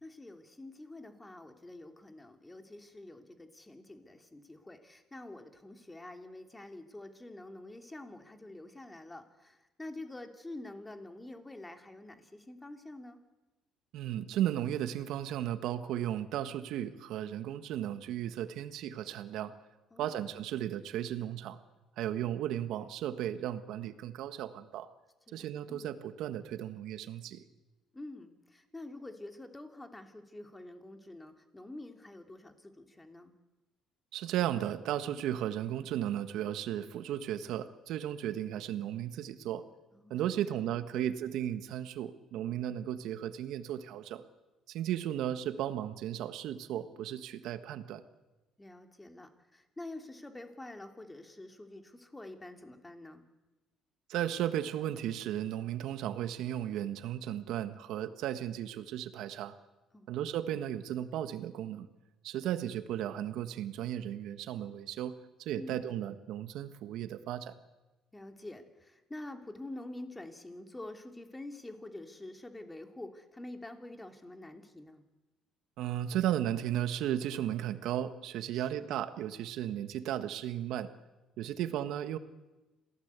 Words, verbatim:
要是有新机会的话，我觉得有可能，尤其是有这个前景的新机会。那我的同学啊，因为家里做智能农业项目，他就留下来了。那这个智能的农业未来还有哪些新方向呢？嗯，智能农业的新方向呢，包括用大数据和人工智能去预测天气和产量，发展城哦，市里的垂直农场，还有用物联网设备让管理更高效环保。这些呢，都在不断的推动农业升级。嗯，那如果决策都靠大数据和人工智能，农民还有多少自主权呢？是这样的，大数据和人工智能呢，主要是辅助决策，最终决定还是农民自己做。很多系哦，统呢可以自定义参数，农民呢能够结合经验做调整。新技术呢是帮忙减少试错，不是取代判断。了解了。那要是设备坏了，或者是数据出错，一般怎么办呢？在设备出问题时，农民通常会先用远程诊断和在线技术支持排查。很多设哦，备呢有自动报警的功能，实在解决不了，还能够请专业人员上门维修，这也带动嗯，了农村服务业的发展。了解。那普通农民转型做数据分析或者是设备维护，他们一般会遇到什么难题呢？嗯，最大的难题呢是技术门槛高，学习压力是，大，尤其是年纪大的适应慢。有些地方呢用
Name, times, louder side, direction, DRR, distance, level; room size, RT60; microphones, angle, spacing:
voice 1, 0.0-13.2 19.9-20.3 25.3-25.9 27.9-33.3 39.9-40.1 40.4-41.1 48.6-53.3 59.9-60.2 65.6-65.9 68.1-75.0 78.5-78.9 81.6-81.7, left 2 dB, 15° left, 6 dB, 2.9 m, -47 dB
voice 2, 13.9-19.5 20.0-21.6 22.0-24.9 25.3-27.4 34.1-39.6 40.1-44.2 44.7-48.0 54.1-59.5 60.1-61.9 62.2-67.5 75.8-80.9 81.4-82.2, right 11 dB, 75° right, 10 dB, 1.6 m, -35 dB
27.0 x 17.0 x 8.3 m, 1.1 s
cardioid pair, 95°, 0 cm